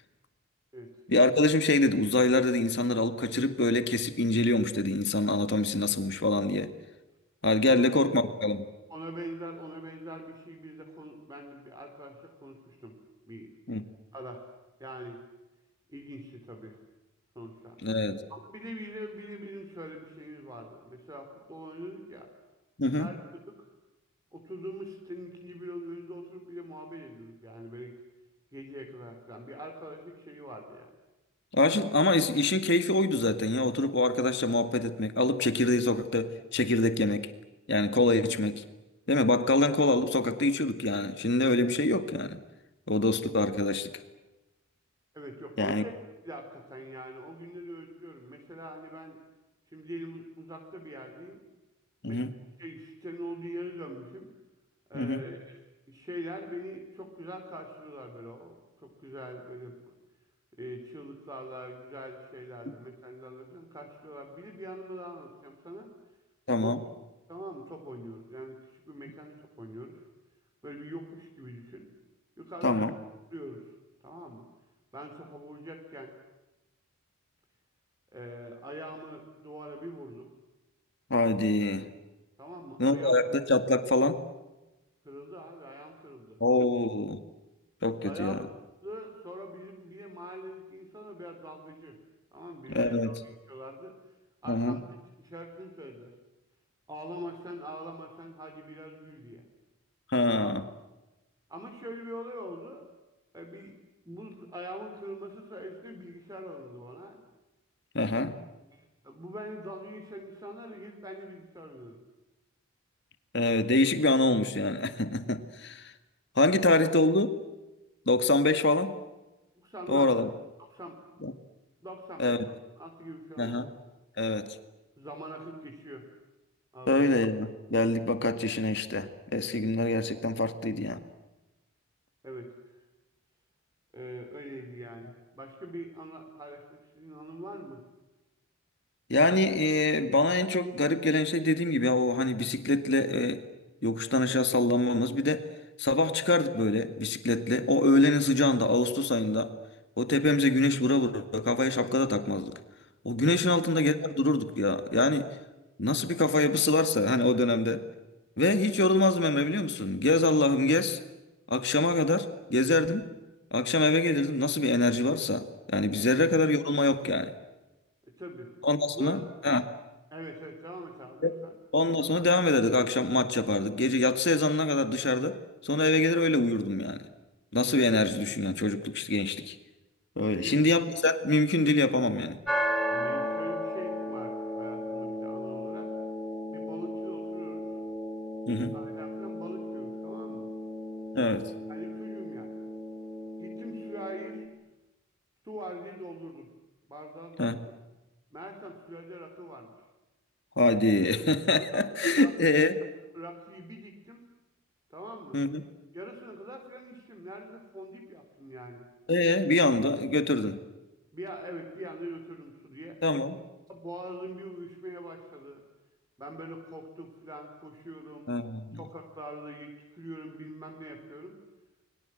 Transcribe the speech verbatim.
Evet. Bir arkadaşım şey dedi, uzaylılar dedi insanları alıp kaçırıp böyle kesip inceliyormuş dedi, insanın anatomisi nasılmış falan diye. Hadi gel de korkma bakalım. Ona benzer ona benzer bir şey biz de konu, ben de bir arkadaşla konuşmuştum bir Hı. ara. Yani ilginçti tabii sonuçta. Evet. Ama bir de bir de, bir de bizim şöyle bir şeyimiz vardı. Mesela futbol oynuyorduk ya. Hı hı. Her çocuk oturduğumuz sitenin ikinci bloğun önünde oturup bir de muhabbet ediyorduk. Yani böyle geceye kadar falan. Bir arkadaşlık şeyi vardı yani. Aşın, ama is- işin keyfi oydu zaten ya. Oturup o arkadaşla muhabbet etmek. Alıp çekirdeği sokakta çekirdek yemek. Yani kola içmek. Değil mi? Bakkaldan kola alıp sokakta içiyorduk yani. Şimdi öyle bir şey yok yani. O dostluk, arkadaşlık. Evet, yok o Yani zevkliydi hakikaten yani. O günleri özlüyorum. Mesela hani ben şimdi diyelim uzakta bir yerdeyim. hı hı, Mesela şey, sitenin olduğu yere dönmüşüm. hı hı. Ee, şeyler beni çok güzel karşılıyorlar böyle o. Çok güzel böyle e, çığlıklarla, güzel şeylerle, mesajlarla falan karşılıyorlar. Bir de bir anımı daha anlatacağım sana. Top, Tamam. tamam mı? Top oynuyoruz. Yani küçük bir mekanda top oynuyoruz. Böyle bir yokuş gibi düşün. Yukarıdan Tamam. duruyoruz. Tamam mı? Ben topa vuracakken e, ayağımı duvara bir vurdum. Hadi. Tamam mı? Ne oldu, Ayağım ayakta çatlak falan? kırıldı abi. Ayağım kırıldı. Oo. Çok kötü ya. Ayağım kırıldı. Sonra bizim bir de mahalledeki insanlar biraz dalgacı. Tamam mı? Birbirlerine Evet. dalga geçiyorlardı. Hı hı. Arkamdan şarkını söylediler. Ağlama sen, ağlama sen, hadi biraz gül diye. Tamam mı? Ha. Ama şöyle bir olay oldu. E, bir, bu ayağımın kırılması sayesinde bilgisayar alındı bana. Hı hı. E, bu beni dalga geçen insanlar da gelip benimle bilgisayar oynadı. Evet, değişik bir an olmuş yani. Hangi tarihte oldu? doksan beş falan. O doksanlarda, arada. doksan, doksan beş, Evet. doksan altı gibi bir şey oldu. Aha. Evet. Zaman akıp geçiyor. Allah Öyle Allah. ya. Geldik bak kaç yaşına işte. Eski günler gerçekten farklıydı ya. Evet. Ee, öyleydi yani. Başka bir anla paylaşmak istediğin anın var mı? Yani e, bana en çok garip gelen şey dediğim gibi ya, o hani bisikletle e, yokuştan aşağı sallanmamız. Bir de sabah çıkardık böyle bisikletle. O öğlenin sıcağında, Ağustos ayında, o tepemize güneş vura vura kafaya şapka da takmazdık. O güneşin altında gezer dururduk ya. Yani nasıl bir kafa yapısı varsa hani o dönemde. Ve hiç yorulmazdım Emre, biliyor musun? Gez Allah'ım gez. Akşama kadar gezerdim. Akşam eve gelirdim. Nasıl bir enerji varsa. Yani bir zerre kadar yorulma yok yani. E tabii. Ondan sonra Ama ha, evet evet devam et abi lütfen. ondan sonra devam ederdik. Akşam maç yapardık. Gece yatsı ezanına kadar dışarıda. Sonra eve gelir öyle uyurdum yani. Nasıl bir enerji düşün yani, çocukluk işte, gençlik. Öyle. Benim Şimdi yapmasan mümkün değil, yapamam yani. benim şöyle bir şey var hayatımda bir de anı olarak. Bir balıkçıda oturuyoruz. Hı hı. Ailem falan balık yiyoruz tamam mı? Evet. Hani çocuğum ya. Gittim sürahiyi su var diye doldurdum. Bardağı doldurdum. Ha. Meğersem sürede rakı varmış. Hadi. Rak, E? rakıyı bir diktim. Tamam Hı mı? hı. Yarısına kadar falan içtim. Neredeyse fondip yaptım yani. E, bir anda götürdün. Bir, evet bir anda götürdüm su diye. Tamam. Boğazım bir uyuşmaya başladı. Ben böyle korktum falan koşuyorum. Ha. Sokaklarda tükürüyorum bilmem ne yapıyorum.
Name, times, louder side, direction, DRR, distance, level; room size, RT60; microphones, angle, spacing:
voice 1, 1.1-6.7 7.4-8.6 13.7-13.8 17.8-18.2 22.8-23.1 31.5-37.3 37.7-38.6 39.1-42.4 42.9-43.9 45.6-45.8 52.0-52.3 54.9-55.2 66.5-66.8 72.6-72.9 81.1-81.9 82.8-84.2 86.4-87.2 87.8-88.4 92.7-93.1 94.5-94.8 100.1-100.6 107.9-108.4 113.3-115.9 116.4-117.4 118.1-118.9 119.9-120.3 121.2-121.3 122.2-122.4 123.4-123.7 124.2-124.5 126.9-131.0 139.1-143.4 143.8-145.5 145.8-149.5 150.0-152.6 153.0-155.3 155.8-157.9 158.4-161.0 161.5-163.1 163.5-167.3 168.6-169.6 171.2-171.3 171.7-175.4 175.6-177.0 177.5-179.6 180.2-182.4 188.5-188.8 191.1-191.5 197.4-197.6 200.6-202.8 205.3-205.6 209.1-210.6 213.0-213.4 218.3-218.8, left 2 dB, 55° left, 10 dB, 2.1 m, -25 dB
voice 2, 8.9-12.9 13.3-13.5 14.1-14.4 14.8-15.2 15.9-16.8 17.3-17.8 18.3-22.3 23.0-23.2 23.5-23.7 24.3-28.0 28.5-30.9 45.1-45.9 46.2-49.2 49.7-51.4 52.0-52.2 52.6-54.3 54.9-55.6 55.9-59.9 60.6-65.9 66.6-66.8 67.3-70.0 70.6-71.9 72.4-72.9 73.3-73.6 74.0-74.5 74.9-76.1 78.1-80.3 82.4-83.2 85.0-86.4 88.0-88.4 88.8-92.0 92.3-93.1 93.5-94.0 94.4-94.8 95.2-96.1 96.9-99.4 100.3-100.6 101.5-102.8 103.3-103.8 104.0-107.2 108.7-112.0 119.5-120.2 120.7-121.0 121.8-122.4 122.8-123.7 125.0-126.0 126.7-127.1 132.2-132.5 133.9-137.8 153.2-153.4 166.0-166.1 168.2-168.5 168.9-169.3 170.1-171.5 180.3-180.6 182.9-185.9 186.5-187.6 188.7-190.5 191.7-192.6 193.4-194.6 195.4-196.5 196.9-197.7 198.3-199.7 201.7-201.8 202.1-202.3 203.1-204.3 204.9-205.4 205.9-208.9 211.1-213.0 213.7-215.6 216.2-218.3 218.7-221.4, equal, 15° right, 5 dB, 4.6 m, -43 dB
sound 1, 182.5-194.5, left 1 dB, ahead, 2.5 m, -35 dB
30.0 x 22.5 x 7.8 m, 1.0 s
head